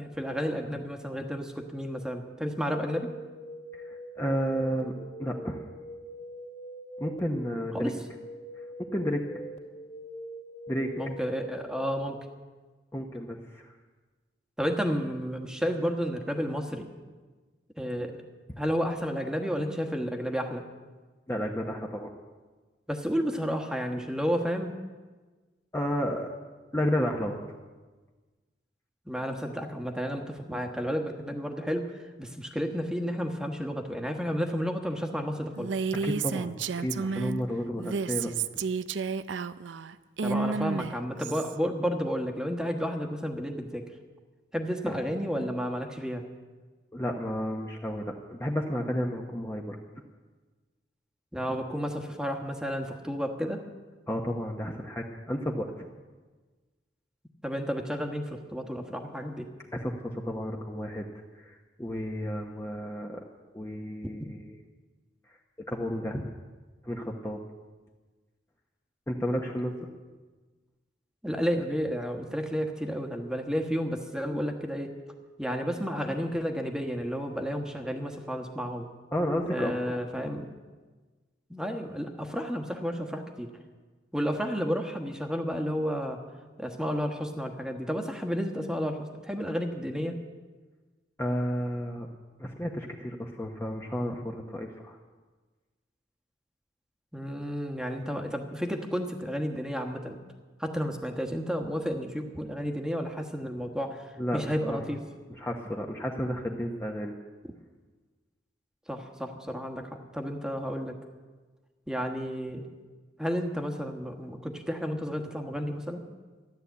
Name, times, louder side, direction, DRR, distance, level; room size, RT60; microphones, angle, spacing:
voice 1, 0.0-3.1 7.7-8.0 11.0-12.2 14.6-16.9 17.8-18.2 18.6-20.6 22.9-24.7 29.1-35.7 40.2-43.8 44.5-46.2 51.3-53.6 57.4-59.5 64.0-64.1 71.2-74.9 75.4-78.9 79.5-80.5 81.5-83.5 84.1-86.2 86.6-90.2 97.1-100.2 100.6-105.0 108.9-110.9 111.9-112.6 113.2-116.0, equal, 5° right, 4 dB, 1.3 m, -31 dB
sound 1, 2.4-12.0, right 1 dB, 40° left, 2.3 m, -43 dB
voice 2, 3.7-4.9 5.2-5.6 7.0-7.9 8.8-9.2 10.7-10.9 12.9-13.7 21.3-22.1 25.7-26.3 26.7-27.4 36.0-36.5 36.8-38.3 44.8-44.9 46.9-49.8 54.1-55.9 59.7-61.1 61.4-63.2 63.5-64.6 65.7-66.3 66.8-67.4 69.1-69.7 74.3-74.4 79.1-80.0 91.2-92.1 92.4-94.9 104.2-104.8 105.4-107.2, equal, 15° left, 1 dB, 1.0 m, -32 dB
Female speech woman speaking, 35.6-37.4 37.8-41.5, right 5 dB, 80° right, 0.5 m, -31 dB
14.0 x 11.5 x 8.3 m, 1.3 s
head